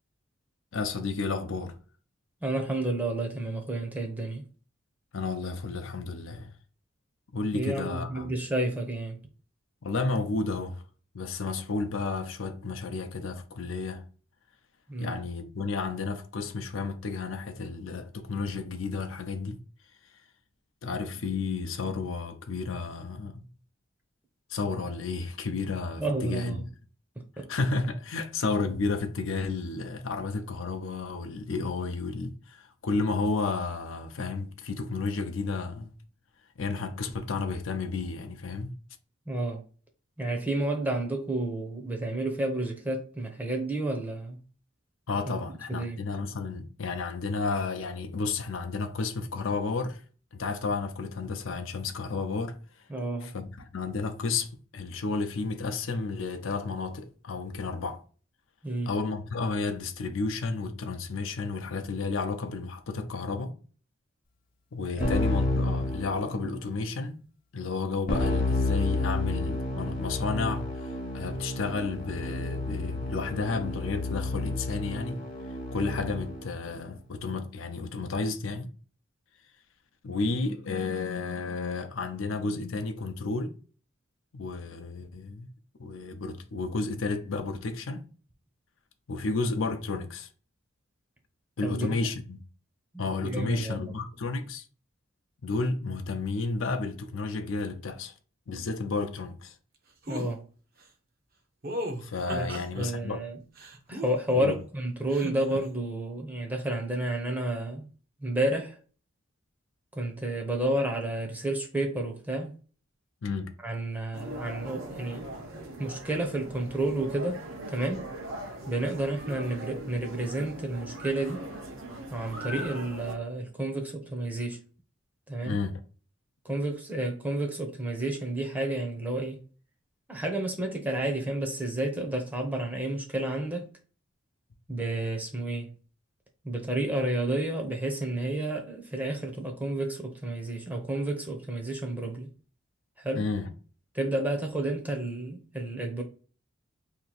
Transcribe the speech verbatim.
يا صديقي، ايه الاخبار؟ انا الحمد لله والله تمام اخويا، انت إيه الدنيا؟ انا والله فل الحمد لله. قول لي ايه يا عم، كده. محدش شايفك يعني. والله موجود اهو. بس مسحول بقى في شوية مشاريع كده في الكلية. مم. يعني الدنيا عندنا في القسم شوية متجهة ناحية التكنولوجيا الجديدة والحاجات دي. انت عارف في ثورة كبيرة. ثورة ولا ايه كبيرة في اتجاه الله. ال- ثورة كبيرة في اتجاه العربيات الكهرباء والاي اي وال... كل ما هو فاهم في تكنولوجيا جديدة. يعني احنا القسم بتاعنا بيهتم بيه، يعني فاهم. اه، يعني في مواد عندكم بتعملوا فيها بروجكتات من الحاجات دي ولا اه ولا طبعا احنا عندنا إيه؟ مثلا، يعني عندنا، يعني بص احنا عندنا قسم في كهرباء باور. انت عارف طبعا انا في كلية هندسة عين شمس كهرباء باور. اه. فاحنا عندنا قسم الشغل فيه متقسم لثلاث مناطق او يمكن اربعة. اول مم. منطقة هي الديستريبيوشن والترانسميشن والحاجات اللي هي ليها علاقة بالمحطات الكهرباء. وتاني منطقة اللي ليها علاقة بالأوتوميشن، اللي هو جو بقى ال- إزاي أعمل من- مصانع آه، بتشتغل ب... ب... لوحدها من غير تدخل إنساني يعني. كل حاجة مت آه، أوتومات يعني أوتوماتايزد يعني. وعندنا جزء تاني كنترول و... وبروت... وجزء تالت بقى بروتكشن. وفي جزء بقى الكترونكس، طب جامد. الأوتوميشن. اه جامد الأوتوميشن والله. والإلكترونكس دول مهتمين بقى بالتكنولوجيا الجديدة اللي بتحصل، بالذات الباور الكترونكس. اوه. واو. فيعني مثلا بقى. آه، حو- حوار قول. الكنترول ده برضو يعني داخل عندنا، يعني انا امبارح كنت بدور على ريسيرش بيبر وبتاع امم. عن عن يعني مشكلة في الكنترول وكده. تمام. بنقدر احنا نريبريزنت المشكلة دي عن طريق الكونفكس اوبتمايزيشن. تمام. امم. كونفكس كونفكس اوبتمايزيشن دي حاجة يعني اللي هو ايه، حاجة ماثماتيكال عادي فاهم، بس ازاي تقدر تعبر عن اي مشكلة عندك باسمه ايه، بطريقة رياضية بحيث ان هي في الاخر تبقى كونفكس اوبتمايزيشن او كونفكس اوبتمايزيشن بروبلم. حلو. امم. تبدأ بقى تاخد انت ال ال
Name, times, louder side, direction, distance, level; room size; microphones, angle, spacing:
voice 1, 0.7-1.8 5.1-6.5 7.3-8.3 9.8-10.8 11.1-14.0 15.0-19.6 20.8-23.5 24.5-26.6 27.4-35.9 36.6-38.8 45.1-50.0 50.3-52.6 53.2-58.0 58.9-63.6 64.7-67.2 67.5-70.9 71.1-75.2 75.7-78.7 80.0-83.5 84.3-85.5 85.8-88.1 89.1-90.3 91.6-92.4 93.0-94.6 95.4-98.1 98.5-99.5 102.0-103.2 104.4-104.6 113.2-113.5 125.4-125.8 143.1-143.5, left 4 dB, 75° left, 0.6 m, -32 dB
voice 2, 2.4-4.4 7.5-9.2 14.9-15.2 26.0-26.6 27.4-27.5 39.3-39.6 40.2-44.4 45.3-45.4 45.7-46.0 52.9-53.3 58.6-58.9 65.0-65.1 91.6-92.1 92.9-93.9 100.1-100.5 102.3-103.4 103.9-107.9 108.2-108.8 110.0-112.5 113.6-115.3 115.8-117.4 117.7-118.1 118.7-121.4 122.1-124.6 125.3-125.6 126.4-129.4 130.1-133.7 134.7-135.7 136.4-142.3 143.0-143.3 143.9-146.0, right 1 dB, 10° right, 0.6 m, -31 dB
Keyboard (musical), 65.0-66.7 68.1-76.5, left 2 dB, 45° left, 0.8 m, -30 dB
sound 1, 100.0-100.3 101.6-102.9 103.6-104.6 105.1-105.6, equal, 45° right, 0.7 m, -36 dB
sound 2, 114.1-123.1, right 1 dB, 80° right, 0.8 m, -40 dB
2.9 x 2.5 x 4.0 m
head